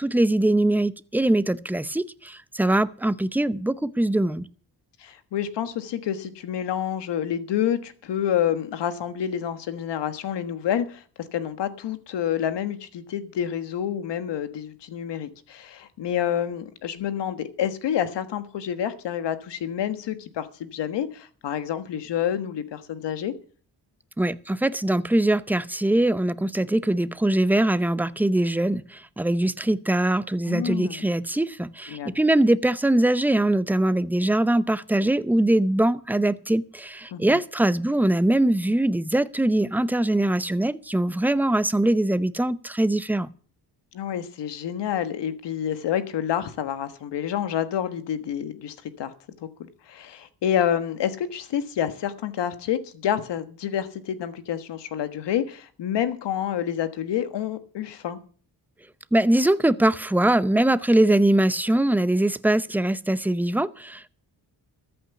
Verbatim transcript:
toutes les idées numériques et les méthodes classiques, ça va impliquer beaucoup plus de monde. Oui, je pense aussi que si tu mélanges, les deux, tu peux, hem, rassembler les anciennes générations, les nouvelles, parce qu'elles n'ont pas toutes, heu, la même utilité des réseaux ou même, heu, des outils numériques. Mais, hem, je me demandais, est-ce qu'il y a certains projets verts qui arrivent à toucher même ceux qui participent jamais? Par exemple, les jeunes ou les personnes âgées? Ouais, en fait, dans plusieurs quartiers, on a constaté que des projets verts avaient embarqué des jeunes avec du street art ou des ateliers Mmh, créatifs, et génial. puis même des personnes âgées, hein, notamment avec des jardins partagés ou des bancs adaptés. Et Mmh. à Strasbourg, on a même vu des ateliers intergénérationnels qui ont vraiment rassemblé des habitants très différents. Ah ouais, c'est génial et puis, c'est vrai que l'art, ça va rassembler les gens. J'adore l'idée des du street art, c'est trop cool. Et hem, est-ce que tu sais s'il y a certains quartiers qui gardent cette diversité d'implication sur la durée, même quand, heu, les ateliers ont eu fin? Bah, disons que parfois, même après les animations, on a des espaces qui restent assez vivants,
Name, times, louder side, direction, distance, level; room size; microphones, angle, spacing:
voice 1, 0.0-4.5 24.2-43.3 59.1-64.1, right 1 dB, 5° right, 0.7 m, -22 dB
voice 2, 5.0-11.0 11.3-23.3 30.4-31.0 31.9-32.1 37.1-37.4 43.9-49.1 49.6-58.2, left 9 dB, 80° left, 1.5 m, -28 dB
14.0 x 8.7 x 7.0 m
cardioid pair, 85°, 41 cm